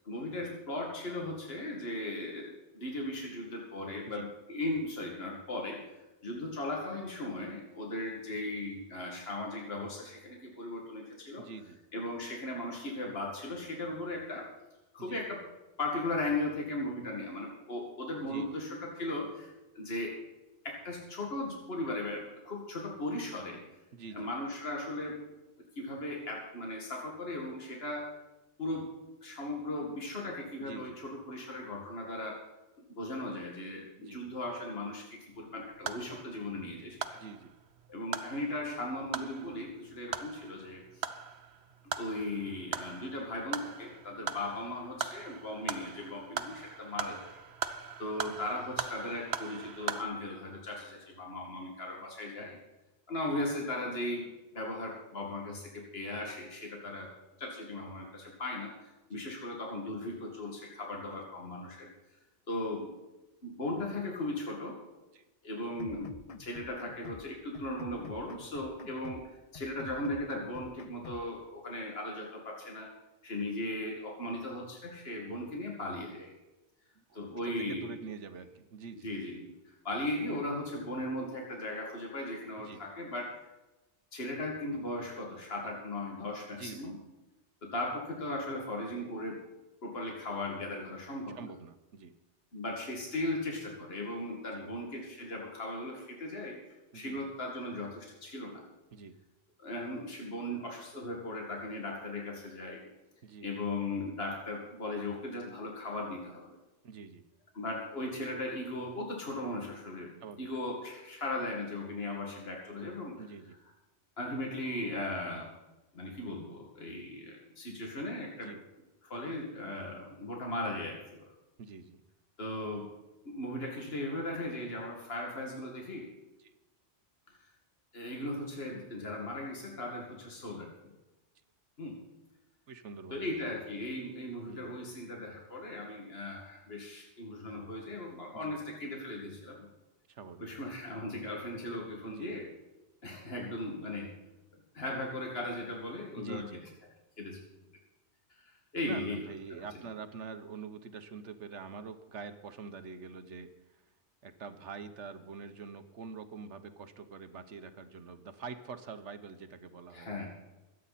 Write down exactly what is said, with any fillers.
মুভিটার প্লট ছিল হচ্ছে যে দ্বিতীয় বিশ্বযুদ্ধের পরে বা ইন সরি নট পরে যুদ্ধ চলাকালীন সময়ে ওদের যেই আ সামাজিক ব্যবস্থা সেখানে কি পরিবর্তন এসেছিল জি, জি। এবং সেখানে মানুষ কিভাবে বাঁচছিল সেটার উপরে একটা খুবই জি। একটা পার্টিকুলার অ্যাঙ্গেল থেকে মুভিটা নেয়া। মানে ও ওদের মূল জি। উদ্দেশ্যটা ছিল যে একটা ছোট পরিবারে বা খুব ছোট পরিসরে জি, জি। মানুষরা আসলে কিভাবে এত মানে সাফার করে এবং সেটা পুরো সমগ্র বিশ্বটাকে জি, কিভাবে জি। ওই ছোট পরিসরের ঘটনা দ্বারা বোঝানো যায় যে জি। যুদ্ধ আসলে মানুষকে কি পরিমাণ একটা অভিশপ্ত জীবনে নিয়ে যায় সেটা। জি, জি। এবং কাহিনীটা সারমর্ম যদি বলি কিছুটা এরকম ছিল যে ওই আ দুই টা ভাই-বোন থাকে। তাদের বাবা-মা হচ্ছে বম্বিং এ যে বম্বিং এ সেটাতে মারা যায়। তো তারা হচ্ছে তাদের এক পরিচিত আঙ্কেল হয়তো চাচা-চাচী বা মামা-মামী কারো বাসায় যায়। মানে obviously তারা যেই ব্যবহার বাবা-মার কাছ থেকে পেয়ে আসে সেটা তারা চাচা-চাচী, মামা-মামীর কাছে পায় না। বিশেষ করে তখন দুর্ভিক্ষ চলছে, খাবার-দাবার কম মানুষের। তো বোনটা থাকে খুবই ছোট জি। এবং ছেলেটা থাকে হচ্ছে একটু তুলনামূলক বড়। সো এবং ছেলেটা যখন দেখে তার বোন ঠিকমতো ওখানে আদর যত্ন পাচ্ছে না, সে নিজে অপমানিত হচ্ছে, সে বোনকে নিয়ে পালিয়ে যায়। তো ওই ওখান থেকে দূরে নিয়ে যাবে আরকি। জি, জি। জি, জি। পালিয়ে গিয়ে ওরা হচ্ছে বনের মধ্যে একটা জায়গা খুঁজে পায় যেখানে ওরা জি। থাকে। বাট ছেলেটার কিন্তু বয়স কত? সাত, আট, নয়, দশ জি, জি। ম্যাক্সিমাম। তো তার পক্ষে তো আসলে ফরেজিং করে প্রপারলি খাবার গ্যাদার করা সম্ভব না। সম্ভব না। জি। বাট সে স্টিল চেষ্টা করে এবং তার বোনকে সে যা খাবারগুলো খেতে যায়, জি। সেগুলো তার জন্য যথেষ্ট ছিল না। জি। এখন সে বোন অসুস্থ হয়ে পড়ে, তাকে নিয়ে ডাক্তারের কাছে যায় জি। এবং ডাক্তার বলে যে ওকে জাস্ট ভালো খাবার দিতে হবে। জি, জি। বাট ওই ছেলেটার ইগো, ও তো ছোট মানুষ আসলে। স্বাভাবিক। ইগো সাড়া দেয় না যে ওকে নিয়ে আবার সে ব্যাক চলে যাবে এবং জি, জি। আল্টিমেটলি আ মানে কি বলবো? এই সিচুয়েশন এ একটা জি। ফলে আ বোনটা মারা যায় আরকি। জি, জি। তো মুভিটা কিছুটা এভাবে দেখায় যে, এই যে আমরা ফায়ার ফাইটস গুলো দেখি জি। এইগুলো হচ্ছে যারা মারা গেছে তাদের হচ্ছে সোল আরকি। জি। হুম? খুবই সুন্দর তো বললেন। এইটা আরকি। এই, এই মুভিটার ওই সিনটা দেখার পরে আমি আ বেশ ইমোশনাল হয়ে যাই এবং অ জি। অনেস্টলি কেঁদে ফেলে দিয়েছিলাম। ওই স্বাভাবিক। সময় আমার যে গার্লফ্রেন্ড ছিল ওকে ফোন জি। দিয়ে একদম মানে ভ্যা, ভ্যা করে কাঁদে যেটা বলে জি, ওইভাবে জি। কেঁদে কেঁদেছি। এই, না, না এই ভাই হচ্ছে। আপনার, আপনার অনুভূতিটা শুনতে পেরে আমারও গায়ের পশম দাঁড়িয়ে গেল যে একটা ভাই তার বোনের জন্য কোন রকমভাবে কষ্ট করে বাঁচিয়ে রাখার জন্য। দ্য ফাইট ফর সারভাইভাল যেটাকে বলা হয়। হ্যাঁ।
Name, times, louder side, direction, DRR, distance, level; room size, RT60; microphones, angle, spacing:
voice 1, 0.0-11.5 11.9-14.5 14.9-15.4 15.8-20.1 20.6-23.6 24.1-25.2 25.8-28.1 28.6-28.8 29.2-32.4 32.9-37.0 37.9-41.0 42.0-47.4 48.0-52.6 53.1-54.3 54.5-57.1 57.4-61.9 62.5-62.9 63.4-64.8 65.4-66.1 66.4-69.2 69.5-72.9 73.2-76.3 77.1-78.0 79.0-83.3 84.1-87.0 87.6-89.4 89.8-91.5 92.5-96.6 96.9-98.6 99.6-102.8 103.4-106.6 107.5-110.1 110.4-113.1 114.2-115.5 115.9-118.5 119.0-121.3 122.4-122.9 123.3-126.1 127.9-130.7 131.8-132.0 133.1-139.6 140.4-142.4 143.0-144.1 144.7-146.4 147.2-147.4 148.4-149.2 149.5-149.7 159.9-160.3, left 1 dB, 60° left, -1 dB, 2.5 m, -37 dB
voice 2, 11.4-11.8 15.0-15.2 18.2-18.6 23.9-24.3 30.6-31.0 34.0-34.2 37.1-37.5 47.6-47.8 52.2-52.3 65.1-65.2 77.0-79.1 82.6-82.8 86.5-86.9 91.3-92.1 94.5-94.7 96.9-97.3 98.9-99.1 103.2-103.5 106.8-107.2 110.2-110.5 113.2-113.6 118.4-118.6 121.6-122.0 126.4-126.5 132.7-133.4 134.4-134.8 138.3-138.6 140.1-140.5 142.0-142.5 146.2-146.6 148.8-153.5 154.2-160.2, right 5 dB, 90° right, 10 dB, 1.3 m, -46 dB
sound 1, 35.3-50.0, right 7 dB, 65° right, 1.1 m, -41 dB
sound 2, 65.8-67.3 67.5-69.3 69.5-71.3, left 6 dB, 40° left, 0.6 m, -48 dB
22.5 x 9.3 x 4.2 m, 1.0 s
omnidirectional pair, 1.2 m